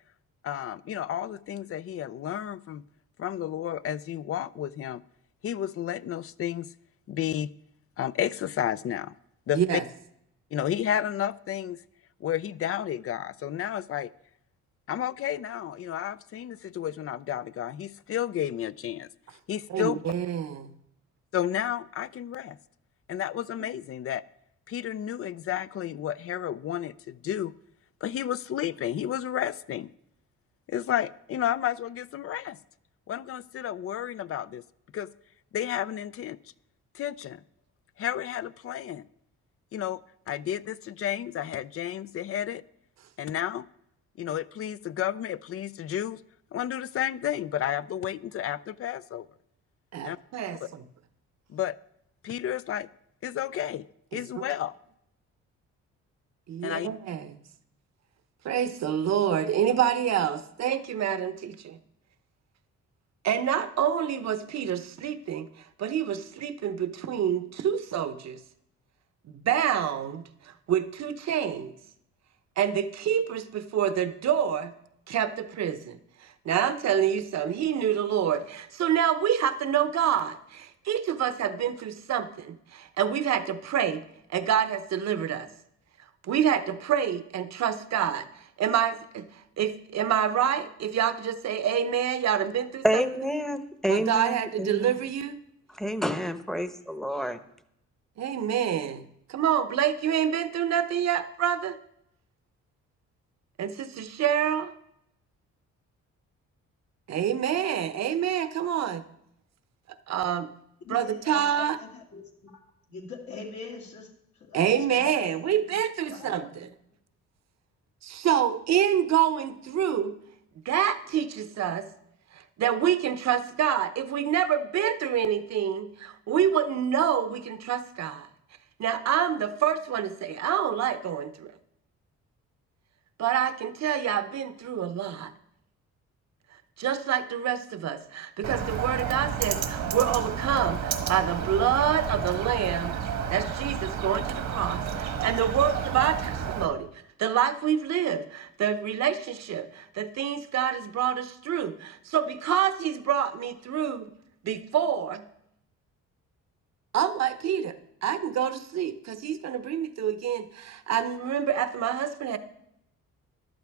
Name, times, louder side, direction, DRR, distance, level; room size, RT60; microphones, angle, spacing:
voice 1, 0.4-2.8 3.2-5.0 5.4-6.7 7.1-7.5 8.0-9.1 9.5-9.8 10.5-11.8 12.2-14.1 14.9-19.1 19.5-20.0 21.3-22.6 23.1-24.2 24.7-27.5 28.0-29.9 30.7-32.6 33.1-34.6 34.9-35.1 35.5-36.4 36.9-37.4 38.0-39.0 39.7-40.0 40.3-42.6 43.2-43.6 44.2-46.2 46.5-49.3 50.0-50.2 51.5-51.8 52.2-52.9 53.2-53.8 54.1-54.7 56.6-56.9, left 11 dB, 50° left, 17 dB, 0.5 m, -31 dB
voice 2, 19.7-20.7 49.9-50.8 54.1-54.4 56.5-57.4 58.4-61.8 63.2-65.5 65.8-68.4 69.3-70.3 70.7-71.7 72.6-74.7 75.1-76.0 76.4-84.0 84.3-85.5 86.3-88.3 88.6-89.3 89.6-93.0 93.9-95.4 98.2-99.0 99.3-101.8 103.6-104.7 107.1-109.0 110.1-110.5 110.9-111.8 114.5-116.7 118.0-120.2 120.7-121.9 122.6-128.3 128.8-131.5 133.2-135.3 136.8-142.9 143.3-146.9 147.2-154.1 154.4-155.2 156.9-157.7 158.0-162.4, right 9 dB, 60° right, 11 dB, 0.9 m, -27 dB
voice 3, 92.8-94.9 95.8-97.4, equal, ahead, 10 dB, 0.9 m, -28 dB
voice 4, 110.8-112.5 112.9-115.7 116.1-116.6, left 4 dB, 70° left, -3 dB, 2.5 m, -43 dB
Bird, 138.4-146.7, right 8 dB, 75° right, 1.4 m, -31 dB
14.0 x 11.5 x 3.5 m, 0.76 s
cardioid pair, 90°, 30 cm